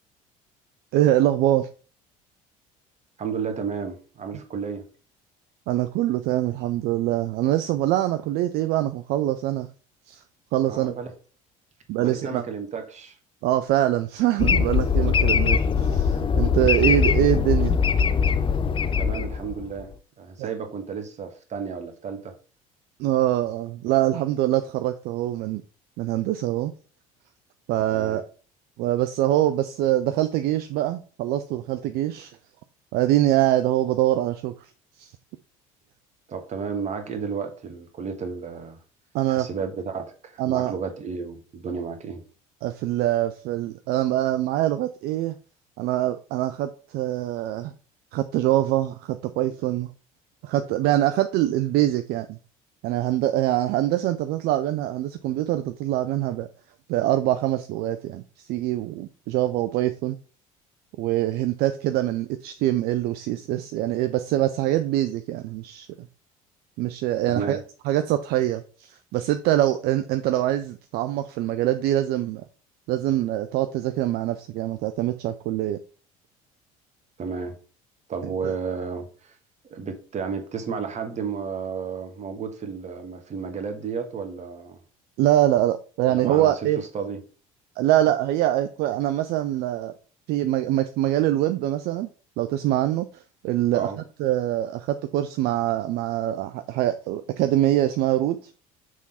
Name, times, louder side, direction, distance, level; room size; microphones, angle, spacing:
voice 1, 0.9-1.7 5.7-9.7 10.1-10.2 10.5-10.9 11.9-12.4 13.4-17.8 20.4-20.5 23.0-25.6 26.0-26.7 27.7-28.2 28.8-32.3 32.9-34.5 35.0-35.1 39.1-39.5 40.4-40.7 42.6-45.3 45.8-47.7 48.1-49.9 50.4-52.4 52.8-56.5 56.9-60.2 61.0-65.9 66.8-67.6 67.9-72.4 72.9-75.8 78.2-78.5 85.2-86.8 87.8-89.9 90.3-92.1 92.4-93.9 94.2-98.4, right 13 dB, 65° right, 0.5 m, -24 dB
voice 2, 3.2-4.9 10.7-11.1 12.0-13.2 19.0-19.9 20.2-22.3 27.9-28.2 36.3-38.8 39.3-42.2 67.3-67.6 77.2-77.6 78.1-79.4 79.7-84.8 86.1-87.2 93.7-94.0, right 6 dB, 40° right, 1.4 m, -32 dB
sound 1, 14.4-19.8, left 6 dB, 30° left, 0.6 m, -21 dB
6.2 x 3.7 x 4.2 m
hypercardioid pair, 70°, 18 cm